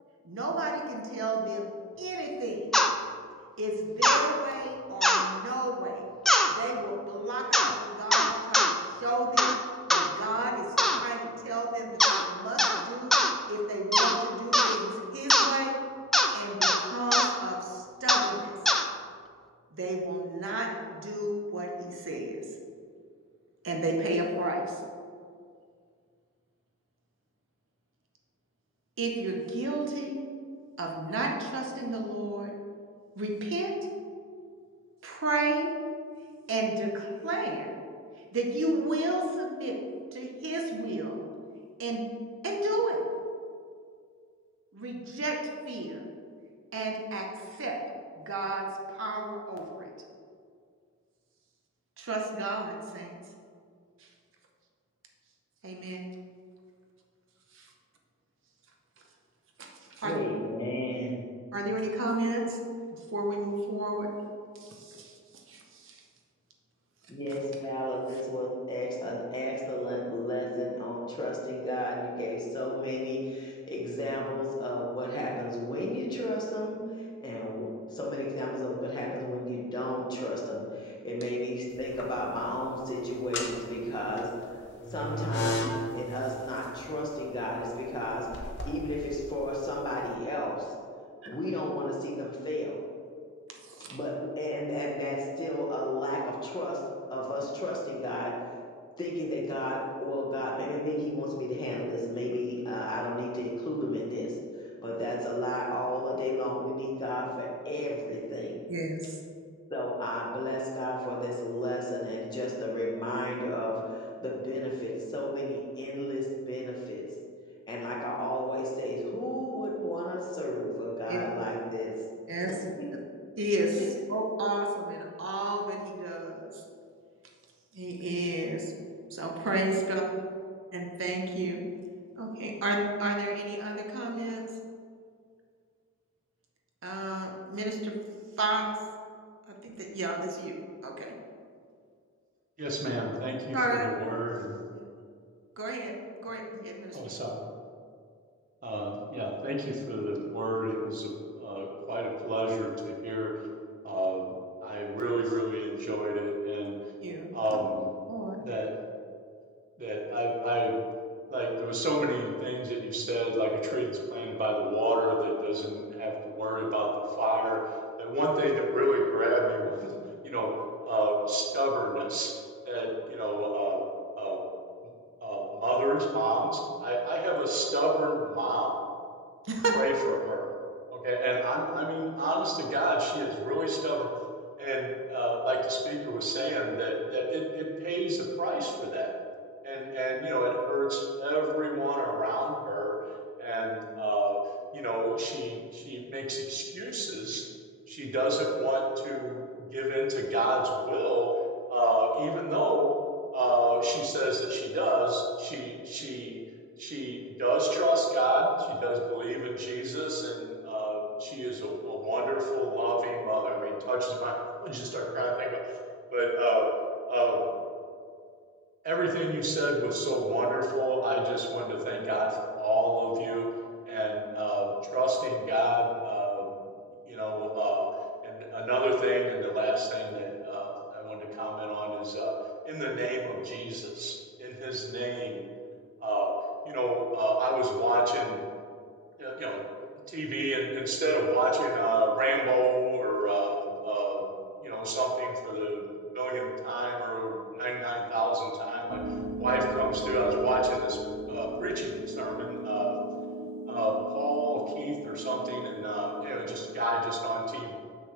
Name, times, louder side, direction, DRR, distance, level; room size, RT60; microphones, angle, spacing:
voice 1, 0.2-1.6 2.0-2.7 3.6-6.1 6.5-9.6 9.9-13.1 13.5-15.7 16.3-18.5 19.7-22.4 23.6-24.8 29.0-30.2 30.8-32.5 33.2-33.7 35.0-35.7 36.5-37.7 38.3-39.7 40.1-41.2 41.8-42.1 42.4-43.0 44.7-45.4 45.7-46.1 46.7-47.7 48.2-49.9 52.0-53.1 55.6-56.0 57.5-57.7 59.6-59.7 60.0-60.2 61.5-62.6 63.1-64.1 64.6-65.1 65.5-66.0 93.7-93.9 108.7-109.1 121.1-121.2 122.3-122.5 123.4-123.8 124.1-126.5 127.7-128.7 129.1-130.0 130.7-131.6 132.2-134.4 136.8-137.9 138.4-138.6 139.5-140.6 140.8-141.1 143.5-143.9 144.7-144.8 145.6-145.9 146.2-147.0 157.0-157.3 158.1-158.4 179.5-179.7, right 1 dB, 70° right, 1 dB, 0.9 m, -32 dB
sound 1, 2.7-2.9 4.0-4.2 5.0-5.3 6.2-6.5 7.5-7.7 8.1-8.7 9.4-9.6 9.9-10.1 10.8-11.0 12.0-12.2 12.6-12.8 13.1-13.3 13.9-14.2 14.5-14.8 15.3-15.5 16.1-16.3 16.6-16.8 17.1-17.3 18.1-18.3 18.6-18.8, left 1 dB, ahead, 0.3 m, -22 dB
voice 2, 60.0-61.2 67.1-84.3 84.9-90.7 91.2-92.8 93.9-96.8 97.1-98.6 99.0-104.4 104.8-108.6 109.7-117.1 117.7-121.9 122.8-122.9 123.8-123.9, left 1 dB, 20° left, -3 dB, 1.1 m, -33 dB
sound 2, 81.7-82.4 83.1-90.0, left 1 dB, 55° left, 0.9 m, -36 dB
voice 3, 142.6-144.6 146.9-147.4 148.6-151.1 151.4-153.3 153.8-156.7 157.3-157.9 158.4-158.7 159.8-160.8 161.3-166.9 167.2-169.9 170.2-170.5 170.9-172.3 172.6-173.8 174.2-174.4 175.2-178.7 179.7-180.5 180.9-184.1 184.6-189.1 189.6-192.9 193.4-194.4 194.7-197.4 197.9-201.3 201.7-202.9 203.3-206.4 206.8-215.7 216.1-216.7 217.1-217.4 218.8-223.5 223.9-226.6 227.1-227.9 228.2-232.3 232.6-235.4 236.0-236.3 236.6-238.4 239.2-239.6 240.1-244.3 244.6-251.0 251.3-253.0 253.7-257.7, right 1 dB, 40° right, 1 dB, 0.8 m, -29 dB
sound 3, 248.9-256.8, right 1 dB, 85° right, 0.5 m, -38 dB
6.6 x 6.4 x 3.2 m, 2.1 s
head